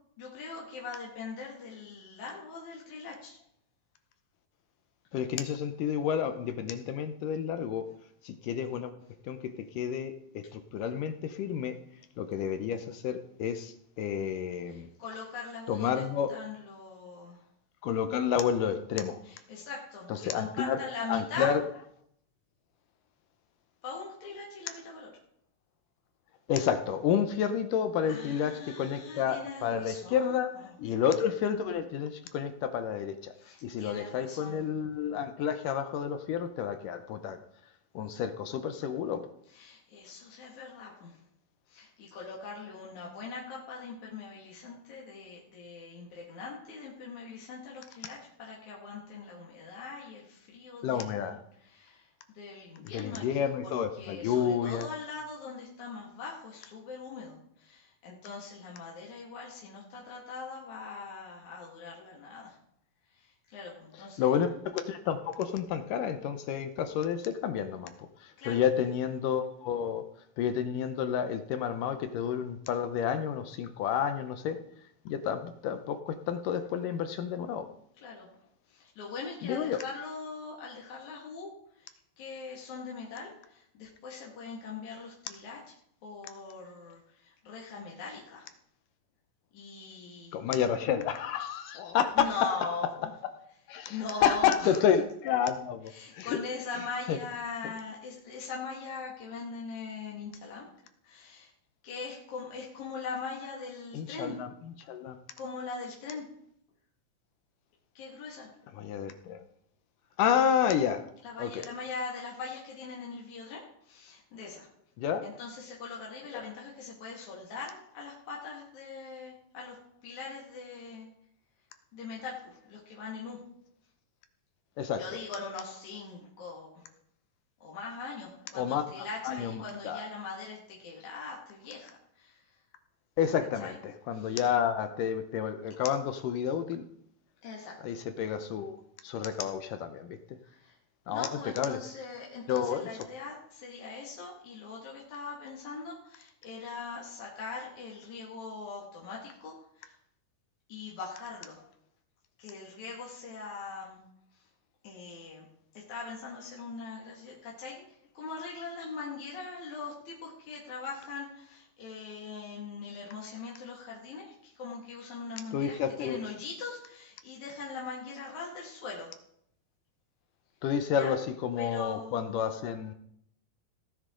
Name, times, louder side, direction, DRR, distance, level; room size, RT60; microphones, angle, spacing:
voice 1, 0.2-3.4 14.7-16.0 16.3-17.4 19.3-21.5 23.8-25.1 28.1-30.3 33.4-34.6 39.5-41.2 41.7-51.3 51.6-52.0 52.3-53.7 54.0-62.5 63.5-64.3 68.4-68.6 78.0-78.3 78.7-81.5 82.2-85.6 86.0-88.5 89.5-90.4 92.2-93.1 93.9-94.8 95.9-100.7 101.0-101.5 101.8-104.3 105.4-106.2 107.9-108.5 111.2-114.7 115.2-119.8 120.0-121.1 121.9-123.4 125.0-126.8 127.6-132.4 133.6-133.8 134.1-134.4 137.4-137.7 140.4-140.7 141.1-149.9 150.7-151.6 152.4-154.0 154.8-155.4 155.9-157.8 158.1-169.1 171.0-171.1 171.6-172.4, left 4 dB, 60° left, -4 dB, 3.2 m, -41 dB
voice 2, 5.1-7.8 8.2-8.9 9.2-11.8 12.2-14.9 15.7-16.3 17.8-19.2 20.1-20.8 21.1-21.6 26.5-30.5 30.8-33.3 33.6-37.4 38.0-39.2 50.8-51.4 52.8-54.9 63.9-70.0 70.4-74.6 75.1-77.7 79.4-79.8 90.3-92.3 93.7-96.4 97.1-97.2 103.9-105.2 108.7-109.4 110.2-111.0 111.4-111.7 115.0-115.3 116.3-116.4 124.8-125.0 128.6-130.1 133.2-136.9 137.8-138.8 139.0-140.2 141.1-141.8 142.5-143.1 165.5-166.3 170.6-172.9, left 8 dB, 75° left, 9 dB, 2.2 m, -30 dB
18.0 x 10.5 x 3.8 m, 0.70 s
omnidirectional pair, 4.1 m